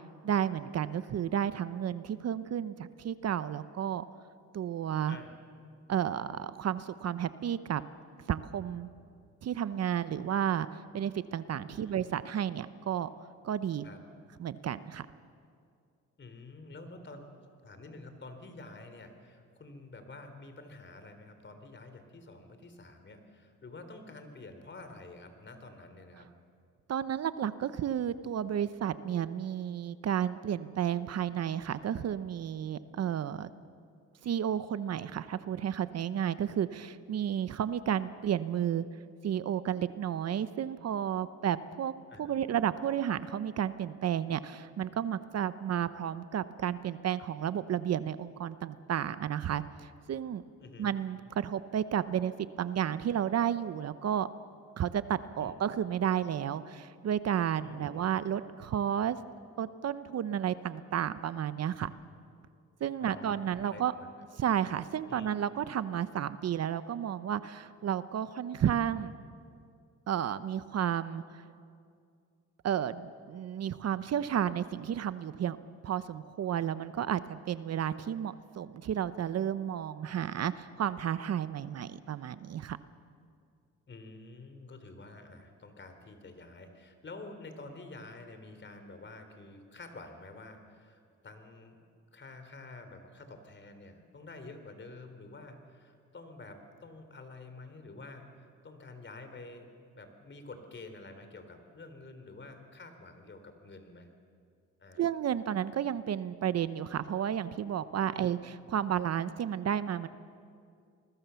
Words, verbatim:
ได้เหมือนกันก็คือได้ทั้งเงินที่เพิ่มขึ้นจากที่เก่าแล้วก็ตัวเอ่อความสุขความแฮปปีกับสังคมที่ทำงานหรือว่า benefit ต่างๆที่บริษัทให้เนี่ยก็ก็ดีครับเหมือนกันค่ะอืมแล้วแล้วตอนถามนิดหนึ่งครับตอนที่ย้ายเนี่ยคุณแบบว่ามีปัญหาอะไรไหมครับตอนที่ย้ายจากที่สองไปที่สามเนี่ยหรือว่าต้องการเปลี่ยนเพราะอะไรอะครับณตอนนั้นเนี่ยนะครับตอนนั้นหลักๆก็คือตัวบริษัทเนี่ยมีการเปลี่ยนแปลงภายในค่ะก็คือมีเอ่อ ซี อี โอ คนใหม่ค่ะถ้าพูดให้เข้าใจง่ายๆก็คือมีเขามีการเปลี่ยนมือ ซี อี โอ กันเล็กน้อยซึ่งพอแบบพวกผู้บริระดับผู้บริหารเขามีการเปลี่ยนแปลงเนี่ยมันก็มักจะมาพร้อมกับการเปลี่ยนแปลงของระบบระเบียบในองค์กรต่างๆอะนะคะซึ่งอือฮึมันกระทบไปกับ benefit บางอย่างที่เราได้อยู่แล้วก็เขาจะตัดออกก็คือไม่ได้แล้ว ด้วยการอืแบบว่าลดคอสต์ลดต้นทุนอะไรต่างๆประมาณเนี้ยค่ะซึ่งณอ๋อตอนนั้นเราก็อะไรประมาณนั้นใช่ค่ะซึ่งตอนนั้นเราก็ทำมาสามปีแล้วเราก็มองว่าเราก็ค่อนข้างเอ่อมีความเอ่อมีความเชี่ยวชาญในสิ่งที่ทำอยู่เพียงพอสมควรแล้วมันก็อาจจะเป็นเวลาที่เหมาะสมที่เราจะเริ่มมองหาความท้าทายใหม่ๆประมาณนี้ค่ะ อืมก็ถือว่าอาต้องการที่จะย้ายแล้วในตอนที่ย้ายเนี่ยมีการแบบว่าคือคาดหวังไหมว่าตังค่าค่าแบบค่าตอบแทนเนี่ยต้องได้เยอะกว่าเดิมหรือว่าต้องแบบต้องอะไรไหมหรือว่าต้องการย้ายไปแบบมีกฎเกณฑ์อะไรไหมเกี่ยวกับเรื่องเงินหรือว่าคาดหวังเกี่ยวกับเงินไหมอาเรื่องเงินตอนนั้นก็ยังเป็นประเด็นอยู่ค่ะเพราะว่าอย่างที่บอกว่าไอ้ความบาลันซ์ที่มันได้มามัน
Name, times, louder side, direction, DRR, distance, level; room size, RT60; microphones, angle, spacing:
voice 1, 0.2-4.0 4.5-5.2 5.9-7.8 8.3-8.9 9.4-13.1 13.4-13.8 14.4-15.1 26.9-33.5 34.2-38.9 39.2-41.9 42.2-50.4 50.8-52.3 52.6-54.3 54.8-59.2 59.6-61.9 62.8-63.9 64.4-69.1 70.1-71.4 72.6-75.6 75.8-82.8 105.0-110.1, right 9 dB, 55° right, 14 dB, 0.8 m, -32 dB
voice 2, 16.2-17.3 17.6-26.3 42.1-42.4 50.6-50.9 55.4-55.6 57.6-58.0 63.0-64.1 65.1-65.3 83.9-91.8 92.1-99.7 100.0-104.1 104.8-105.0 108.1-108.3, left 3 dB, 40° left, 8 dB, 3.6 m, -49 dB
28.0 x 20.5 x 7.0 m, 2.3 s
cardioid pair, 90°, 30 cm